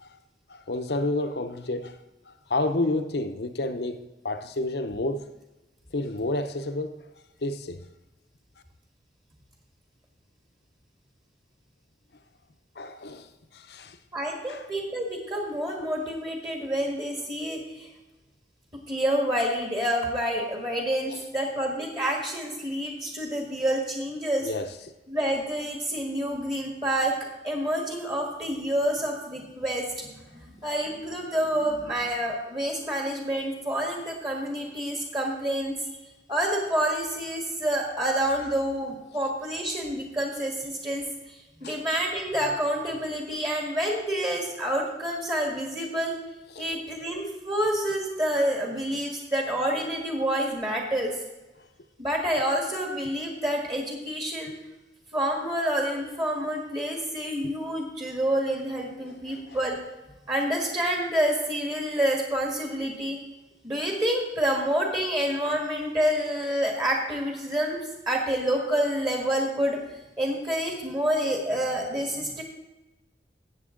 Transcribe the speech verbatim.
Once the meeting are completed, how do you think we can make participation more feel more accessible? Please say. I think people become more motivated when they see clear valid, uh, vi- evidence that public actions leads to the real changes, Yes, whether it's a new green park emerging after years of request, uh, improve the ma- waste management, following the community's complaints, or the policies uh, around the population becomes assistance demanding the accountability, and when these outcomes are visible it reinforces the beliefs that ordinary voice matters. But I also believe that education, formal or informal, plays a huge role in helping people understand the civil responsibility. Do you think promoting environmental activisms at a local level could encourage more uh, resistance?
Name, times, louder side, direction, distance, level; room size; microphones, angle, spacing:
voice 1, 0.5-2.0 2.3-4.0 4.2-5.3 5.9-7.0 7.4-7.9 12.8-14.0 14.5-14.7 21.1-21.2 24.4-24.8 41.6-41.8 46.5-46.8 59.1-59.6, left 2 dB, 70° left, 0.8 m, -30 dB
voice 2, 14.1-17.9 18.9-24.5 25.1-27.1 27.4-35.8 36.3-41.1 41.6-46.2 46.6-51.2 52.0-54.6 55.1-59.8 60.3-63.2 63.6-67.8 68.1-69.8 70.2-72.4, equal, 25° right, 1.8 m, -28 dB
15.0 x 8.2 x 3.8 m
head